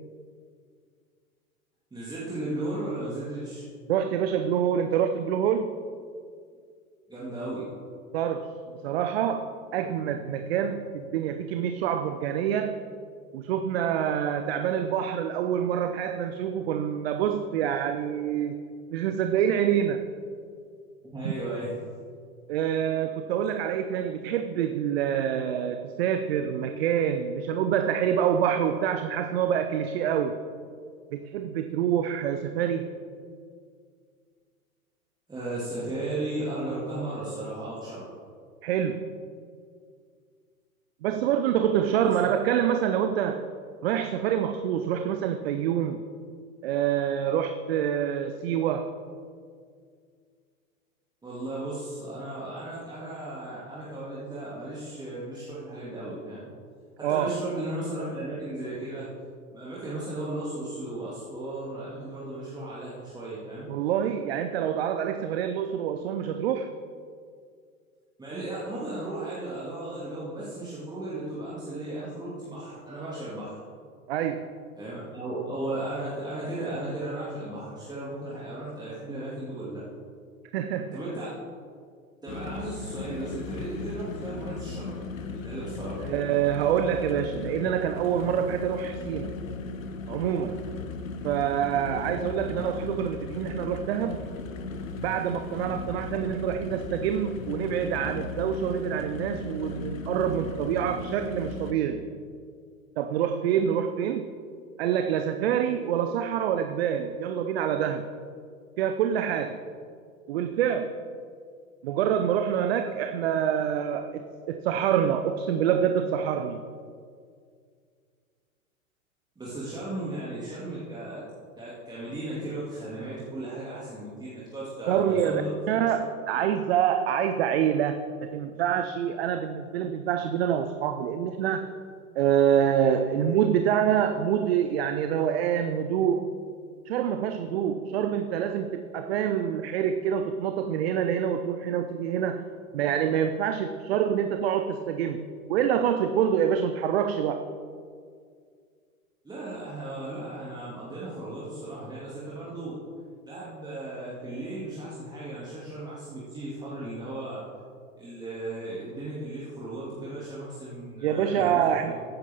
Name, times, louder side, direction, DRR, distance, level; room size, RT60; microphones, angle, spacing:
voice 1, 1.9-3.6 7.1-7.7 21.1-21.7 35.3-38.0 42.0-42.1 51.2-56.4 57.0-59.1 59.5-63.7 68.2-73.6 74.8-79.8 80.9-81.3 82.2-85.0 85.3-86.0 119.4-121.2 121.6-125.5 149.2-152.8 153.2-157.4 158.0-161.9, right 2 dB, 10° right, -8 dB, 2.2 m, -35 dB
voice 2, 3.9-5.7 8.1-12.8 13.3-18.6 18.9-20.1 21.2-21.3 22.5-30.4 31.1-32.9 38.6-39.2 41.0-43.5 43.8-46.0 46.6-48.9 57.0-57.3 63.7-66.7 74.1-74.5 80.5-81.0 86.0-89.3 90.1-90.6 91.2-94.2 95.0-102.1 103.0-104.3 104.8-108.1 108.8-109.6 110.3-111.0 111.8-116.6 124.9-125.4 125.7-131.7 132.2-136.3 136.8-142.4 142.7-147.5 161.0-161.9, right 9 dB, 45° right, 8 dB, 0.7 m, -26 dB
sound 1, 82.3-101.7, left 4 dB, 65° left, 1.0 m, -37 dB
14.5 x 9.2 x 3.5 m, 2.1 s
figure-of-eight pair, 95°, 43 cm